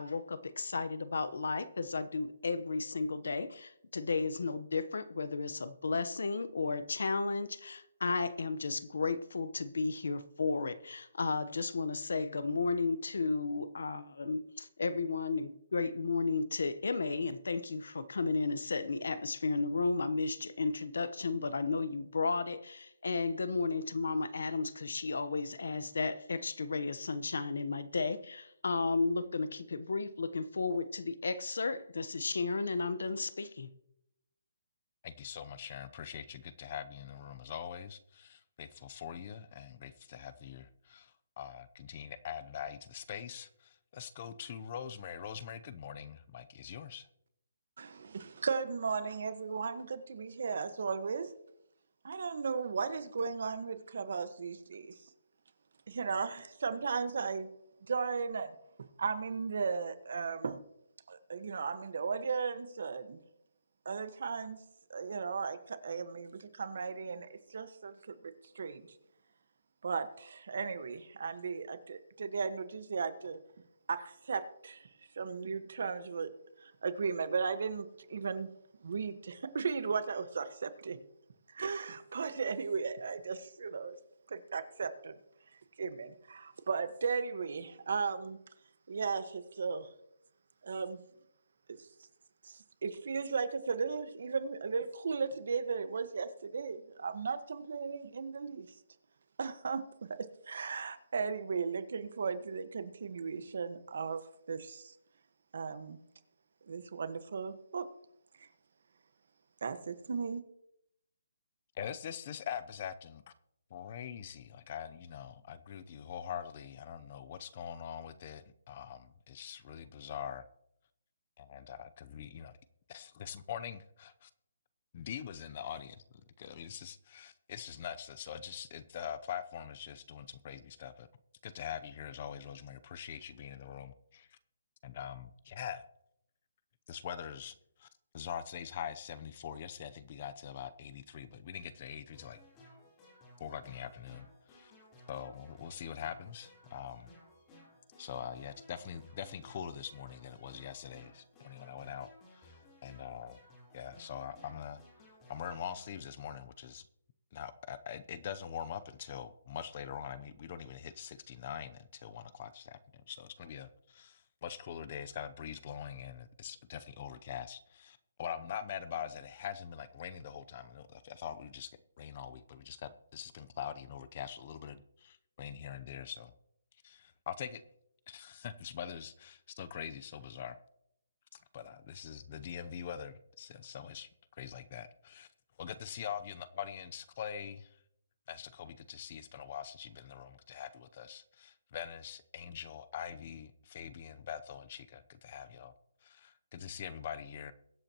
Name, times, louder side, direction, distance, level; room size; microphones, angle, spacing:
voice 1, 0.0-33.7, left 4 dB, 80° left, 1.0 m, -33 dB
voice 2, 35.0-47.1 111.7-113.2 113.7-120.5 121.4-122.6 122.9-124.3 124.9-126.0 126.4-131.1 131.4-134.4 134.8-135.8 136.9-137.9 138.1-142.4 143.4-144.7 145.1-147.1 148.0-153.4 153.7-154.8 155.3-156.8 157.3-176.3 176.8-177.6 178.1-180.6 181.5-185.3 185.6-187.8 188.3-195.7 196.0-197.5, left 9 dB, 35° left, 0.6 m, -43 dB
voice 3, 47.8-51.3 52.0-55.0 55.9-57.5 57.9-58.5 58.8-60.6 61.1-63.2 63.8-64.6 64.9-68.8 69.8-73.4 73.9-74.9 75.1-76.3 76.6-78.5 78.8-81.0 81.5-84.0 84.3-85.2 85.8-88.4 88.9-89.9 90.6-91.0 91.7-91.9 92.4-98.7 99.4-99.8 100.1-104.2 104.5-104.9 105.5-106.0 106.7-107.9 109.6-110.4, right 5 dB, 60° right, 1.3 m, -36 dB
sound 1, 142.1-155.9, left 1 dB, 20° left, 3.5 m, -59 dB
22.5 x 8.3 x 3.0 m
hypercardioid pair, 170°, 0 cm